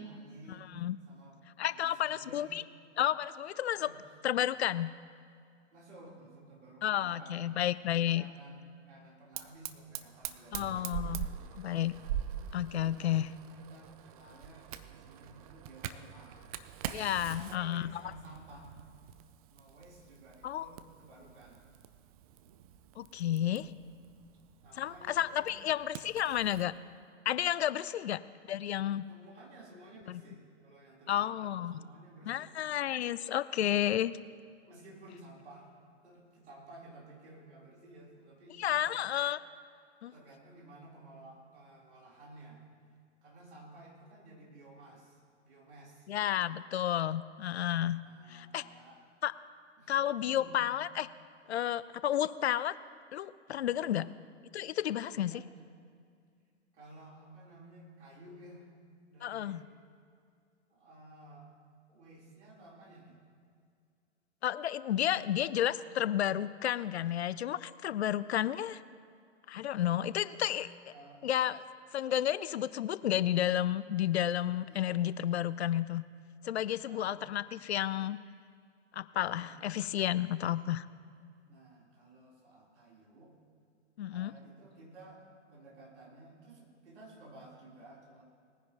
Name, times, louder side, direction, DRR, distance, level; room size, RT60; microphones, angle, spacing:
voice 1, 0.0-0.7 1.1-2.6 3.7-4.1 5.7-7.6 8.1-11.6 12.8-13.2 13.5-16.5 17.3-18.8 19.5-21.6 24.6-25.6 27.9-28.1 29.1-32.7 34.1-34.3 34.6-35.7 36.0-39.2 40.1-42.7 43.2-46.1 48.0-49.0 49.8-49.9 50.2-50.6 53.9-54.1 55.2-55.5 56.7-58.8 59.1-59.6 60.7-61.5 61.9-63.2 65.0-65.2 70.9-71.3 74.7-74.9 76.8-77.2 79.3-79.6 81.5-83.3 84.1-88.2, right 2 dB, 65° right, -4 dB, 3.7 m, -54 dB
voice 2, 1.6-2.6 3.0-3.9 4.2-4.9 6.8-8.3 10.5-11.3 11.5-11.9 12.5-13.3 16.9-17.9 20.4-20.7 23.0-23.7 24.8-26.7 27.3-28.2 28.5-29.0 30.1-30.2 31.1-31.8 32.3-34.2 38.6-39.4 40.0-40.1 46.1-48.0 48.3-48.6 49.2-49.3 49.9-51.1 51.5-52.8 53.1-54.0 54.5-55.3 59.2-59.6 64.4-68.8 69.5-70.7 71.2-71.6 71.9-76.0 76.4-78.2 78.9-80.9 84.0-84.3, left 11 dB, 65° left, 17 dB, 0.5 m, -31 dB
Fire, 9.4-26.7, right 10 dB, 30° right, 0.4 m, -44 dB
20.5 x 10.0 x 2.9 m, 2.2 s
figure-of-eight pair, 105°, 36 cm